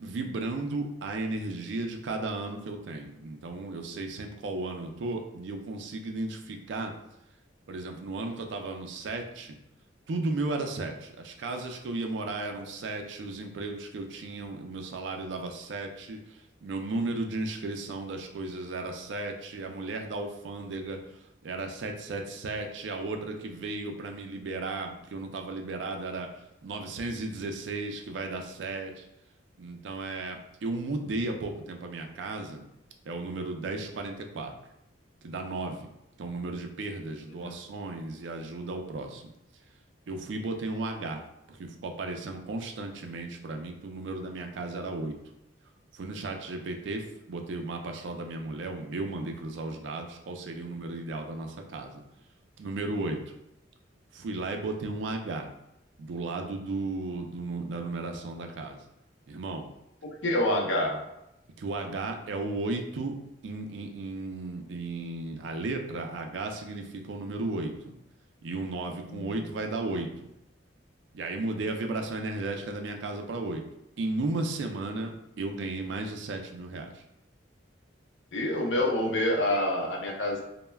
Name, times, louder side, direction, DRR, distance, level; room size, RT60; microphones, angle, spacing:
voice 1, 0.0-6.9 7.7-9.6 10.1-21.0 21.4-26.3 26.6-29.1 29.6-32.6 33.0-34.5 35.2-35.9 36.2-39.3 40.1-41.2 41.5-45.1 45.9-52.0 52.6-53.2 54.1-55.5 56.0-58.8 59.3-59.7 61.6-63.2 63.4-67.9 68.4-70.3 71.1-73.6 74.0-77.0, right 2 dB, 70° right, 4 dB, 0.4 m, -34 dB
voice 2, 60.0-61.0 69.1-69.4 78.3-80.4, left 1 dB, 75° left, 0 dB, 0.6 m, -27 dB
3.2 x 2.1 x 2.2 m, 0.87 s
head